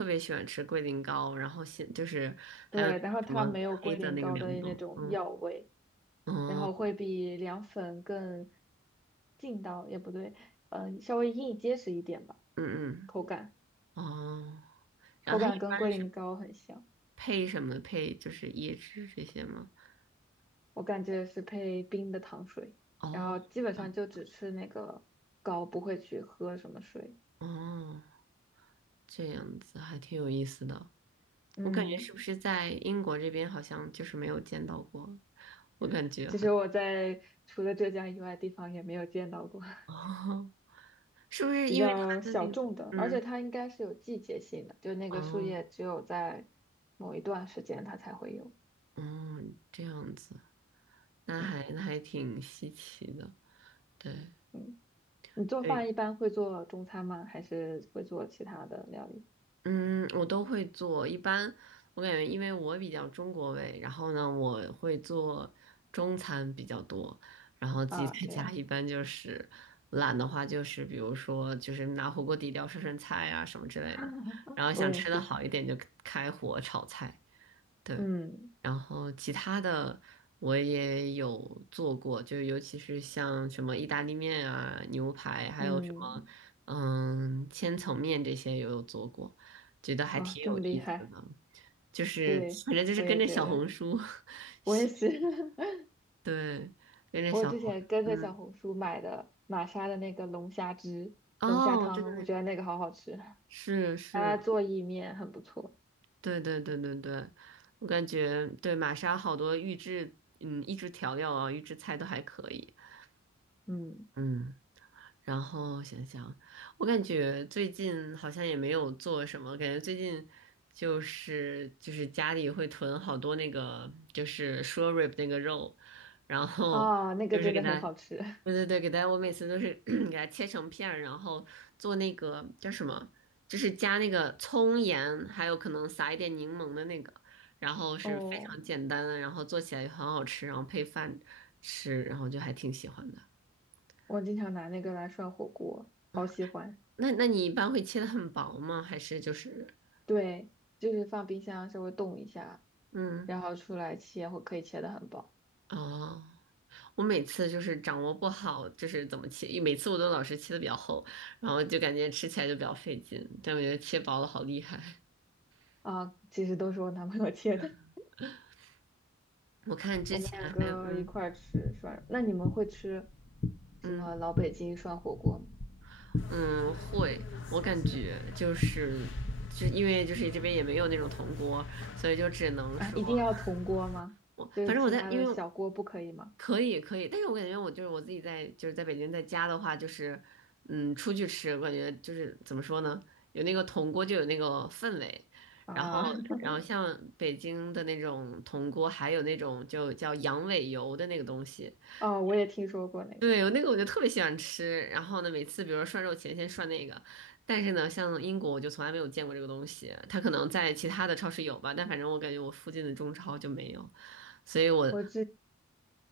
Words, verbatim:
特别喜欢吃龟苓膏，然后现就是还有对，然后什么它没有龟苓黑的那个膏的那牛肉，种嗯药味，然后嗯会比凉粉更劲道，也不对，呃，稍微硬结实一点吧，嗯口感嗯哦，然后它口感跟一般是龟苓膏很像。配什么？配就是椰汁这些吗？我感觉是配冰的糖水，然后哦基本上就只吃那个膏，不会去喝什么水。哦，这样子还挺有意思的。我感觉是不嗯，是在英国这边好像就是没有见到过，我感觉好像。其实我在除了浙江以外地方也没有见到过，哦，是不是因为比较它的那个，小众的，而且嗯，它应该是有季节性的，就那个树哦，叶只有在某一段时间它才会有。嗯，这样子，那还那还挺稀奇的，对嗯，你做饭一对，般会做中餐吗？还是会做其他的料理？嗯，我都会做。一般我感觉，因为我比较中国胃，然后呢，我会做中餐比较多。然后自己啊，在这样，家一般就是懒的话，就是比如说就是拿火锅底料涮涮菜啊什么之类的。然后我想吃的也是，好一点，就开火炒菜。对，嗯然后其他的我也有做过，就尤其是像什么意大利面啊、牛排，还有什么嗯，嗯千层面这些也有做过，觉得还啊，这么厉挺有意思害，的。就是对，反正就是我跟着小也觉得。红书，我也是，对，跟着我之小红书，前跟着小嗯，红书买的玛莎的那个龙虾汁、龙虾哦，对汤，我觉得那个好好吃，是是，它做意面很不错。对对对对对，我感觉对玛莎好多预制，嗯，预制调料啊，预制菜都还可以，嗯，嗯。然后想想，我感觉最近好像也没有做什么，感觉最近就是就是家里会囤好多那个就是 short rib 那个肉，然后啊，那个真的很就是给它，好吃。对对对，给它，我每次都是给它切成片儿，然后做那个叫什么，就是加那个葱盐，还有可能撒一点柠檬的那个，然后是非哦，常简单的，然后做起来也很好吃，然后配饭吃，然后就还挺喜欢的。我经常拿那个来涮火锅，好喜欢。那那你一般会切的很薄吗？还是就是对，就是放冰箱稍微冻一下，嗯然后出来切，或可以切的很薄。哦，我每次就是掌握不好，就是怎么切，每次我都老是切的比较厚，然后就感觉吃起来就比较费劲，但我觉得切薄了好厉害。啊，其实都是我男朋友切的，我看之我们两前还有嗯个一块儿吃涮。那你们会吃什么嗯老北京涮火锅吗？嗯会，我感觉就是就因为就是这边也没有那种铜锅，所以就只能啊，一定说要铜锅吗？我就是反正我在因为其他的小锅不可以吗？可以可以，但是我感觉我就是我自己在就是在北京在家的话，就是嗯出去吃，我感觉就是怎么说呢，有那个铜锅就有那个氛围，然后啊，然后像北京的那种铜锅，还有那种就叫羊尾油的那个东西，哦，我也听说过那个。对，我那个我就特别喜欢吃，然后呢每次比如说涮肉前先涮那个，但是呢像英国我就从来没有见过这个东西，它可能在其他的超市有吧，但反正我感觉我附近的中超就没有，所以我我之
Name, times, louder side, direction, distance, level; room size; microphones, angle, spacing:
voice 1, 0.0-2.9 3.3-3.6 3.8-5.2 6.3-6.7 12.6-13.1 14.0-14.7 15.3-16.1 17.2-19.9 23.0-23.4 23.8-23.9 27.4-28.0 29.1-30.9 31.6-36.4 39.9-40.9 41.3-42.5 42.9-43.2 45.1-45.6 49.0-50.4 51.3-53.3 53.6-53.7 54.0-54.3 55.6-55.8 59.6-77.1 77.9-78.0 78.6-91.2 91.9-94.8 96.2-96.7 97.1-97.5 98.1-98.3 101.4-102.3 103.5-104.4 106.2-110.1 110.4-113.1 114.2-114.5 115.0-120.5 120.8-126.9 127.3-127.9 128.5-133.1 133.5-143.2 146.1-146.3 147.0-149.7 152.9-153.3 155.7-156.4 156.7-165.0 167.6-167.7 168.2-168.7 169.7-171.1 173.8-174.1 175.8-177.2 177.5-179.1 179.5-183.4 184.4-185.4 186.4-190.4 190.7-193.0 193.3-202.0 203.2-215.0, right 5 dB, 70° right, 0.5 m, -34 dB
voice 2, 2.7-5.6 6.5-8.5 9.4-12.3 13.1-13.5 15.3-16.8 20.8-22.7 23.1-25.0 25.4-27.1 31.6-32.0 36.3-37.2 37.5-39.8 41.7-46.4 47.0-48.5 51.4-51.5 54.5-54.7 55.4-59.2 67.9-68.5 73.9-75.2 78.0-78.5 85.6-86.2 90.2-91.0 92.3-92.6 93.0-93.6 94.7-95.8 97.3-101.1 101.5-103.3 104.1-105.7 113.7-114.0 126.7-128.4 138.0-138.5 144.1-145.8 146.2-146.7 150.1-150.5 150.8-152.6 153.3-155.2 165.8-167.7 170.1-173.1 173.9-175.5 182.8-184.1 184.6-186.3 195.7-196.6 202.0-203.2 214.9-215.2, right 1 dB, ahead, 0.8 m, -36 dB
sound 1, 169.9-179.7, left 2 dB, 45° left, 0.8 m, -37 dB
sound 2, 176.2-184.0, left 4 dB, 65° left, 0.5 m, -42 dB
8.2 x 5.9 x 4.3 m
head